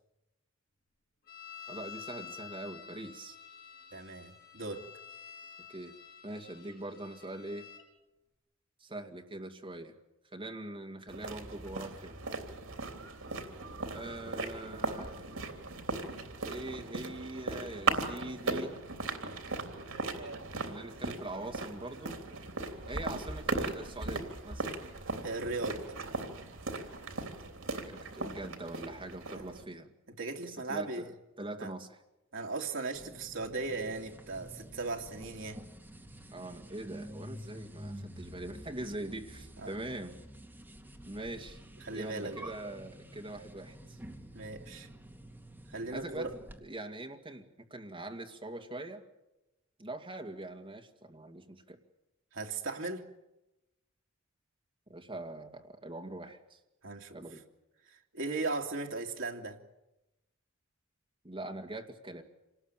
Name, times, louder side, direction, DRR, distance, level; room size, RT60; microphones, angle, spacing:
sound 1, 1.3-7.9, left 8 dB, 45° left, 4.7 m, -50 dB
voice 1, 1.7-3.4 5.7-5.9 6.2-7.7 8.8-9.9 10.3-12.1 13.9-15.3 16.5-18.7 20.7-22.2 22.9-24.6 27.7-29.9 30.5-31.1 31.4-32.0 36.3-40.2 41.1-41.6 41.9-44.0 45.9-46.3 46.6-47.4 47.7-49.0 49.8-51.8 54.9-56.6 57.1-57.4 61.2-62.2, right 1 dB, 25° right, 3 dB, 2.4 m, -42 dB
voice 2, 3.9-4.9 25.2-25.8 29.4-29.5 30.2-31.1 31.6-31.7 32.3-35.6 39.6-39.7 41.8-42.5 44.3-44.9 45.7-46.3 52.3-53.0 56.8-57.2 58.1-59.6, right 3 dB, 65° right, 2 dB, 2.5 m, -37 dB
sound 2, 11.1-29.6, right 3 dB, 85° right, 3.3 m, -38 dB
sound 3, 32.9-46.6, right 1 dB, 10° right, 2.3 m, -49 dB
27.0 x 19.5 x 9.1 m, 0.96 s
head